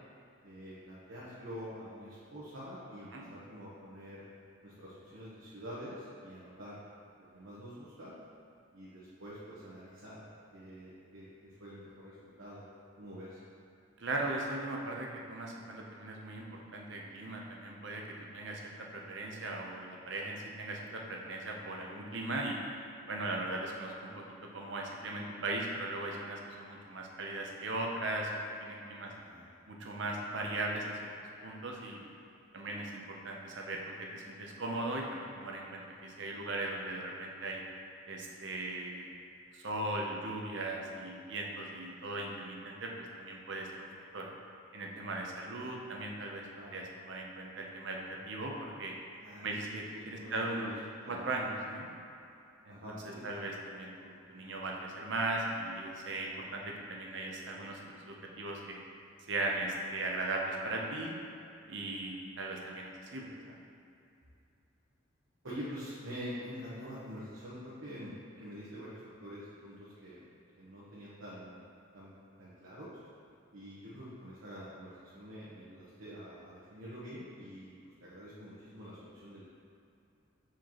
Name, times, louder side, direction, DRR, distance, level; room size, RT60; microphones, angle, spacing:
voice 1, 0.4-4.2 4.6-6.8 7.3-8.1 8.7-10.2 10.5-12.6 13.0-13.4 29.0-29.4 46.5-46.8 49.2-49.5 49.9-50.7 51.0-51.3 52.7-53.2 65.4-70.3 70.6-71.7 71.9-72.9 73.5-79.5, equal, 80° right, -9 dB, 1.0 m, -46 dB
voice 2, 14.0-18.0 18.3-18.6 18.9-22.6 23.1-24.2 24.5-29.1 29.7-31.1 31.4-32.0 32.5-37.6 38.1-39.1 39.5-42.9 43.2-43.9 44.1-44.3 44.7-46.5 46.7-48.9 49.4-50.7 51.1-51.9 52.7-58.8 59.3-61.2 61.7-63.6, right 2 dB, 60° right, 0 dB, 0.7 m, -38 dB
7.2 x 4.5 x 3.0 m, 2.6 s
head